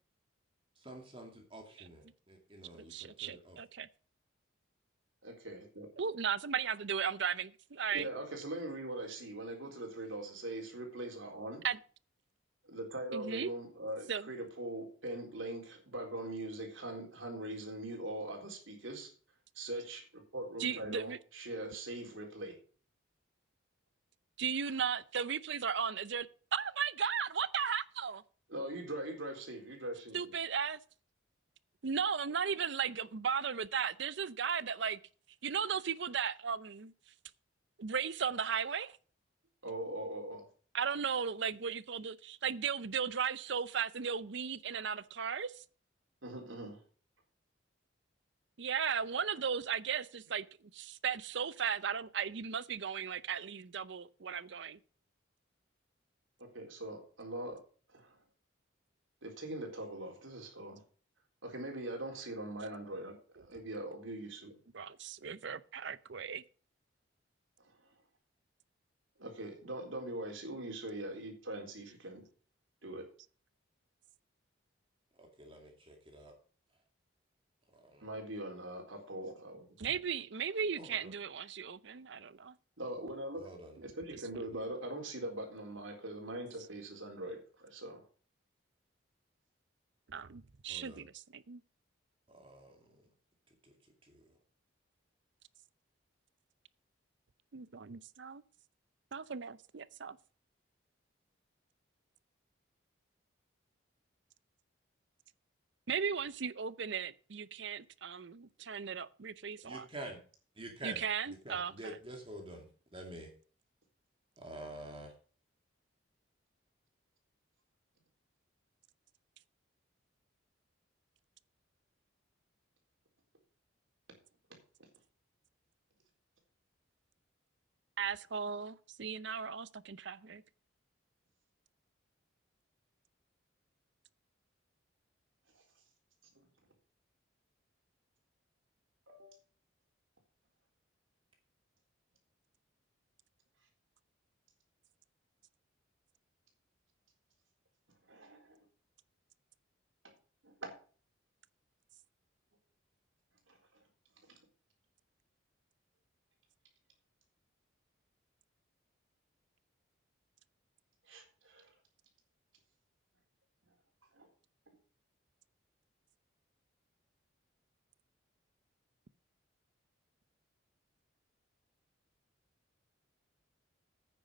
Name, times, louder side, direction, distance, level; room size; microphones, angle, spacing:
voice 1, 0.8-3.6 75.2-76.3 77.7-78.1 80.8-81.1 83.3-83.8 90.7-91.1 92.3-93.0 93.6-93.7 94.0-94.3 109.6-110.2 110.6-113.3 114.4-115.1, right 1 dB, 25° right, 2.3 m, -48 dB
voice 2, 2.9-3.9 6.0-8.0 11.6-11.8 13.1-13.5 14.1-14.2 20.6-21.2 24.4-26.3 26.5-28.2 30.1-30.8 31.8-35.0 35.4-36.9 37.8-38.9 40.7-45.5 48.6-50.4 50.7-54.8 64.7-66.4 79.8-82.5 90.1-91.6 97.5-98.4 99.1-100.2 105.9-109.8 110.8-111.7 128.0-130.4, right 7 dB, 65° right, 0.6 m, -36 dB
voice 3, 5.2-5.9 7.9-11.6 12.6-19.1 19.6-22.5 28.5-30.3 39.6-40.4 46.2-46.8 56.4-57.6 57.9-58.2 59.2-60.8 61.4-64.5 69.2-72.3 72.8-73.0 78.0-79.7 82.8-83.5 83.8-88.0 139.1-139.3 148.1-148.6 150.4-150.7 153.5-153.6 161.1-161.7 164.1-164.3 164.7-164.8, right 1 dB, 80° right, 3.9 m, -42 dB
9.2 x 9.2 x 5.0 m
head